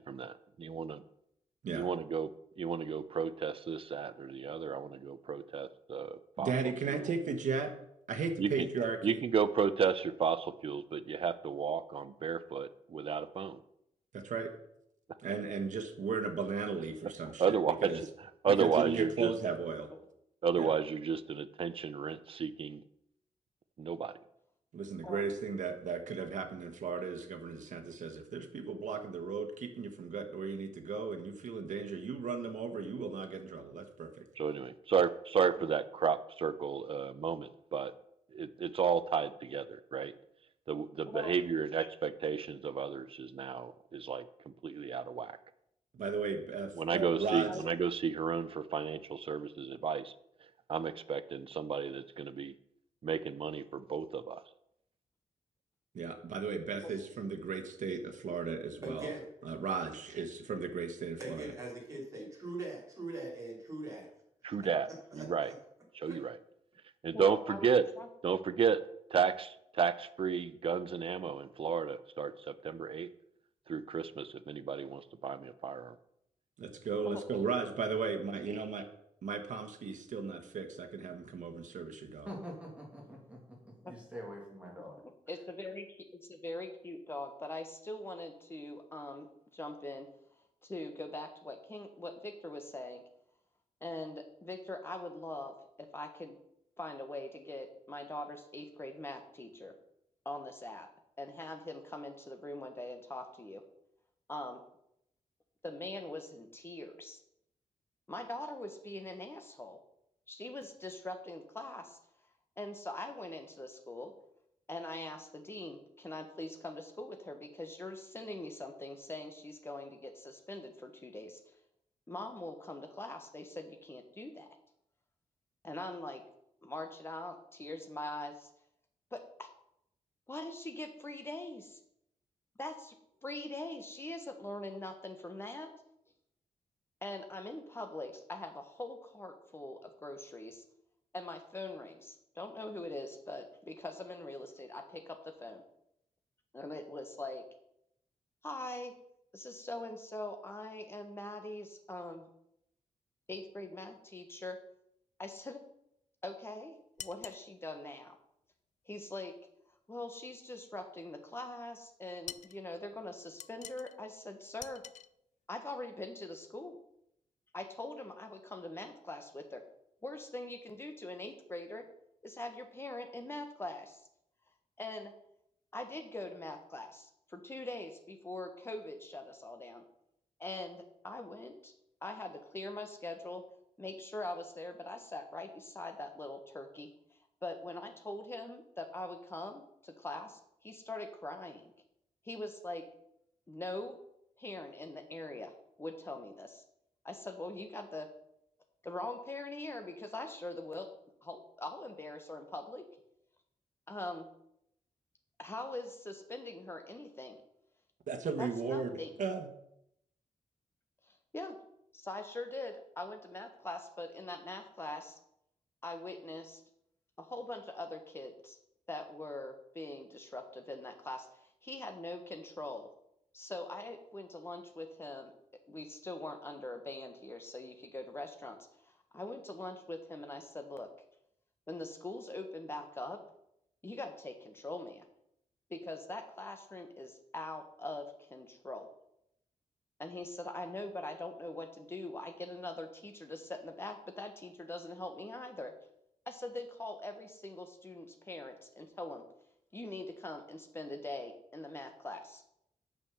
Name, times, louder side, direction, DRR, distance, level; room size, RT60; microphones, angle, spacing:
voice 1, 0.6-1.0 1.7-6.5 6.9-7.1 8.4-8.7 9.0-13.6 17.4-17.9 18.4-19.3 20.4-22.8 23.8-24.1 34.4-37.9 38.3-40.1 40.7-45.4 46.8-50.1 50.7-52.5 53.0-54.4 64.4-65.5 65.9-66.4 67.0-67.9 68.2-68.8 69.1-73.1 73.7-76.0, right 6 dB, 45° right, 14 dB, 0.5 m, -33 dB
voice 2, 6.4-7.7 8.1-9.2 14.1-14.5 15.2-18.0 18.5-19.9 20.6-20.7 24.7-34.2 45.9-47.5 55.9-59.1 59.4-61.5 76.6-78.8 79.2-82.3 208.1-208.9 209.2-209.5, right 5 dB, 80° right, 5 dB, 1.4 m, -36 dB
voice 3, 58.8-59.3 61.2-64.1 64.8-65.6 66.0-66.2, right 2 dB, 25° right, -3 dB, 3.5 m, -43 dB
voice 4, 67.1-67.7 68.0-68.1 77.0-77.2 83.8-83.9 85.3-89.3 89.5-90.1 90.6-93.0 93.8-96.4 96.8-99.7 100.2-100.9 101.2-103.6 104.3-104.6 105.6-107.2 108.1-109.8 110.3-112.0 112.6-114.1 114.7-121.4 122.1-124.5 125.6-126.2 126.6-128.5 129.1-129.5 130.3-131.8 132.6-133.0 133.2-135.7 137.0-140.6 141.1-145.6 146.5-147.4 148.4-148.9 149.3-152.2 153.3-154.6 155.2-155.6 156.2-158.2 158.9-159.3 159.9-164.8 165.5-166.8 167.5-169.6 170.0-171.8 172.2-174.0 174.8-175.1 175.7-179.8 180.4-181.7 182.0-183.4 183.8-186.9 187.4-191.7 192.2-192.8 193.5-194.0 194.4-195.5 195.8-196.6 197.0-198.1 198.8-200.9 201.2-202.8 203.9-204.3 205.4-207.4 208.4-209.1 211.1-211.5 211.9-215.2 215.8-216.6 217.2-218.6 218.9-222.9 223.3-225.3 225.7-228.6 228.8-230.9 231.7-233.2 233.8-235.0 235.7-238.9 240.0-245.7 246.3-249.2 249.7-252.4, left 2 dB, 20° left, 6 dB, 1.4 m, -43 dB
voice 5, 82.3-85.0, equal, 10° right, -2 dB, 2.2 m, -46 dB
sound 1, 157.0-157.4 162.3-162.6 163.4-164.0 164.6-165.1, left 9 dB, 70° left, 0.4 m, -46 dB
9.0 x 6.4 x 7.0 m, 0.75 s
wide cardioid pair, 160°, 13 cm